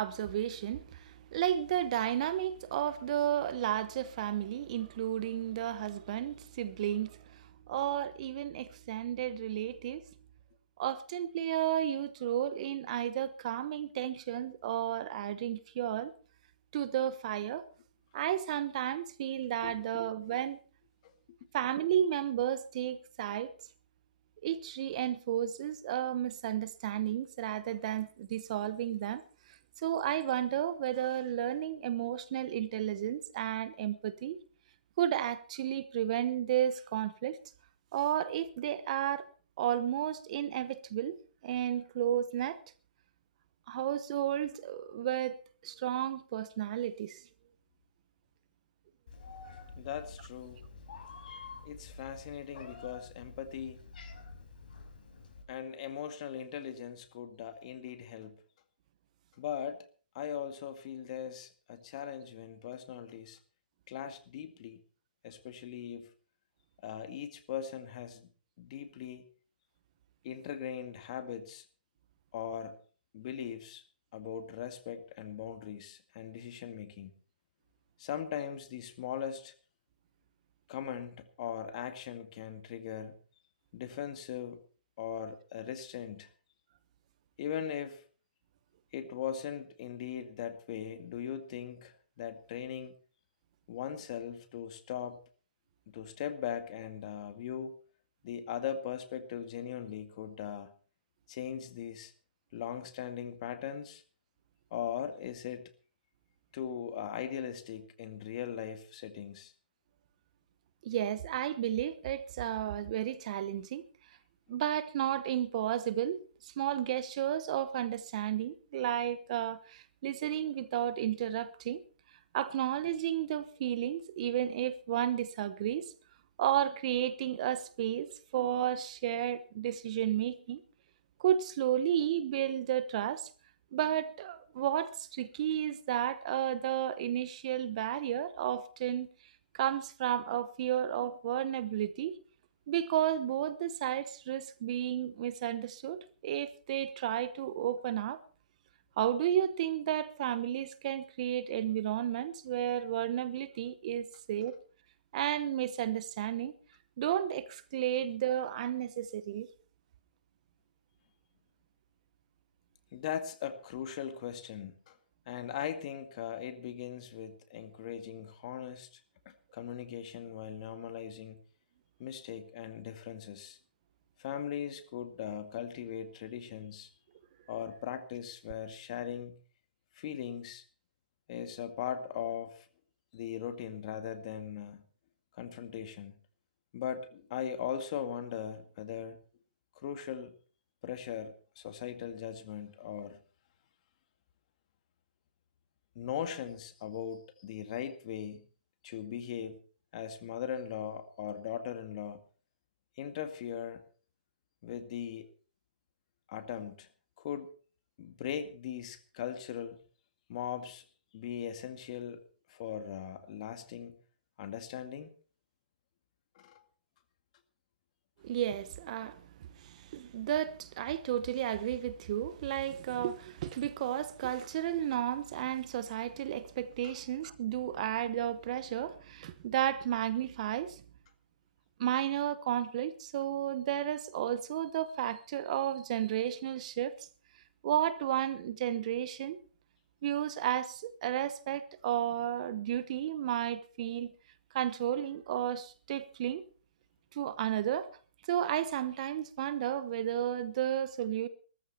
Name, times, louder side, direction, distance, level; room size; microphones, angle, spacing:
voice 1, 0.0-10.0 10.8-16.1 16.7-17.7 18.1-20.6 21.5-23.5 24.4-29.2 29.8-34.4 35.0-37.4 37.9-39.3 39.6-41.2 41.4-42.6 43.7-47.2 110.8-113.8 114.5-121.8 122.3-125.9 126.4-130.6 131.2-133.3 133.7-139.1 139.5-142.2 142.7-148.2 149.0-154.6 155.1-156.5 157.0-159.5 218.2-219.3 219.6-230.8 231.8-237.1 237.6-239.4 240.0-244.1 244.5-246.4 247.1-247.9 248.3-251.3, right 11 dB, 45° right, 1.0 m, -32 dB
voice 2, 21.0-21.4 49.8-50.6 51.6-53.8 55.5-58.4 59.4-59.8 60.1-63.4 63.9-64.8 65.2-66.1 66.8-68.3 68.6-69.2 70.2-71.6 72.3-72.8 73.1-73.8 74.1-77.1 78.0-79.5 80.7-83.2 83.7-84.6 85.0-86.3 87.4-88.0 88.9-92.9 93.7-95.2 95.9-97.8 98.2-100.7 101.3-102.1 102.5-104.0 104.7-105.7 106.5-109.5 162.9-165.0 165.3-169.0 169.3-171.4 172.0-173.6 174.2-176.9 177.5-179.4 180.0-180.6 181.3-182.7 183.1-184.8 185.3-186.2 186.7-189.2 189.8-190.3 190.8-193.2 196.0-198.5 198.8-199.6 199.9-202.2 203.0-203.8 204.6-205.3 206.3-206.9 207.2-207.5 208.0-209.8 210.3-210.8 211.1-212.2 212.5-214.0 214.4-215.1 216.4-216.6 226.8-227.0, left 9 dB, 45° left, 2.0 m, -39 dB
Meow, 49.1-55.4, left 4 dB, 60° left, 5.0 m, -48 dB
18.5 x 14.0 x 4.3 m
hypercardioid pair, 150°, 5 cm